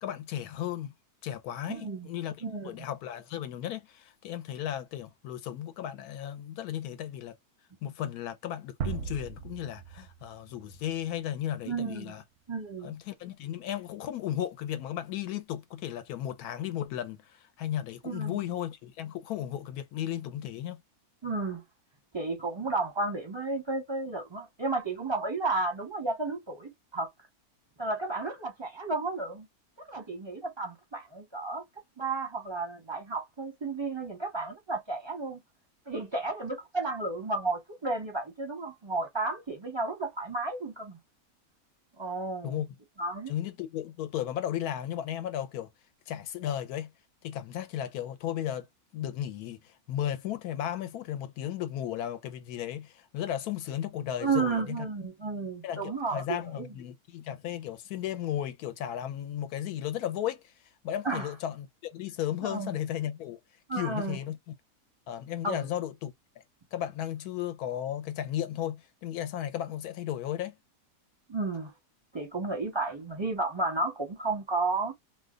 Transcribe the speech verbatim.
Các bạn trẻ hơn, trẻ quá ấy, Ừm, như là, kiểu, tuổi ừm. đại học là rơi vào nhiều nhất ấy, thì em thấy là, kiểu, lối sống của các bạn đã rất là như thế. Tại vì là một phần là các bạn được tuyên truyền cũng như là, ờ, rủ rê hay là như nào đấy, tại vì Ừm, là, ờ, ừm. em thấy là như thế nhưng mà em cũng không ủng hộ cái việc mà các bạn đi liên tục, có thể là, kiểu, một tháng đi một lần hay như nào đấy cũng Ừm. vui thôi, chứ em cũng không ủng hộ cái việc đi liên tục như thế nhá. Ừm, chị cũng đồng quan điểm với với với Lượng á, nhưng mà chị cũng đồng ý là đúng là do cái lứa tuổi thật, là các bạn rất là trẻ luôn á Lượng, chắc là chị nghĩ là tầm các bạn cỡ cấp ba hoặc là đại học thôi, sinh viên thôi, nhìn các bạn rất là trẻ luôn. Tại vì trẻ thì mới có cái năng lượng mà ngồi suốt đêm như vậy chứ, đúng không? Ngồi tám chuyện với nhau rất là thoải mái luôn cơ mà. Đúng Ồ, rồi, chứ đấy. như từ độ độ tuổi mà bắt đầu đi làm như bọn em bắt đầu, kiểu, trải sự đời rồi ấy, thì cảm giác thì là, kiểu, thôi bây giờ được nghỉ mười phút hay ba mươi phút hay là một tiếng được ngủ là một cái việc gì đấy nó rất là sung sướng trong cuộc đời rồi, Ừm, nên là ừm, ừm, nên là, kiểu, đúng thời rồi, chị gian mà nghĩ mình đi cà phê, kiểu, xuyên đêm ngồi, kiểu, chả làm một cái gì nó rất là vô ích. Bọn em có thể lựa chọn việc đi sớm hơn, sau Ừm. đấy về nhà ngủ, kiểu như Ừm. thế. Nói chung ờ, em nghĩ là Ừ. do độ tuổi các bạn đang chưa có cái trải nghiệm thôi, em nghĩ là sau này các bạn cũng sẽ thay đổi thôi đấy. Ừm, chị cũng nghĩ vậy, mà hy vọng là nó cũng không có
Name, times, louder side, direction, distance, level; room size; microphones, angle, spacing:
voice 1, 0.0-0.9 1.2-7.3 7.8-12.2 12.8-20.8 42.4-42.7 43.3-45.7 46.1-46.9 47.2-48.7 48.9-54.8 55.6-60.5 60.8-63.4 63.7-64.4 65.1-66.1 66.7-70.5, left 11 dB, 90° left, 1.1 m, -35 dB
voice 2, 1.7-2.1 2.4-2.8 11.7-12.1 12.5-12.9 18.0-18.4 21.2-21.6 22.1-27.1 27.8-29.5 29.9-31.6 32.0-35.4 35.9-41.0 42.0-42.6 43.0-43.3 54.2-56.7 61.0-61.3 62.4-62.7 63.7-64.2 65.4-65.7 71.3-71.7 72.1-74.9, right 3 dB, 30° right, 0.5 m, -32 dB
sound 1, 8.8-11.7, right 7 dB, 65° right, 0.7 m, -39 dB
2.6 x 2.2 x 3.6 m
omnidirectional pair, 1.6 m